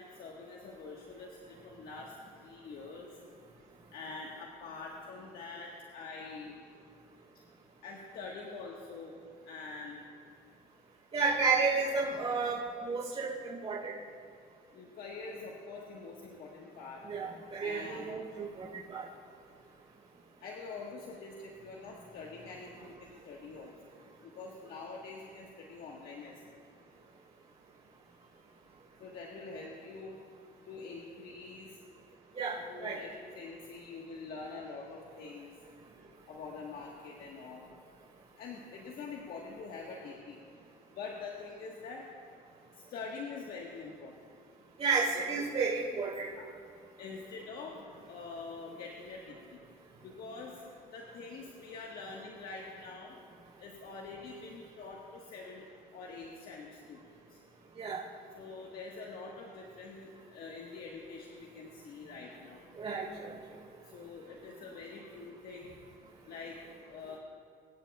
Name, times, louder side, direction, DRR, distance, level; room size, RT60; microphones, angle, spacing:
voice 1, 0.0-2.2 2.4-3.1 3.9-6.6 7.8-10.0 14.7-17.1 17.6-18.2 20.4-23.7 24.2-26.6 29.0-30.2 30.6-31.8 32.7-35.5 36.3-37.7 38.4-40.4 40.9-42.1 42.9-44.1 45.1-45.6 46.3-46.5 47.0-49.6 50.0-50.6 50.9-53.2 53.6-55.7 55.9-57.4 58.3-62.7 63.8-65.8 66.2-66.6 66.9-67.2, left 4 dB, 65° left, -1 dB, 1.5 m, -45 dB
voice 2, 11.1-13.9 17.0-19.0 32.4-33.0 44.8-46.3 57.7-58.0 62.7-63.4, right 4 dB, 35° right, -6 dB, 3.6 m, -32 dB
23.5 x 12.0 x 2.4 m, 2.2 s
cardioid pair, 110°, 17 cm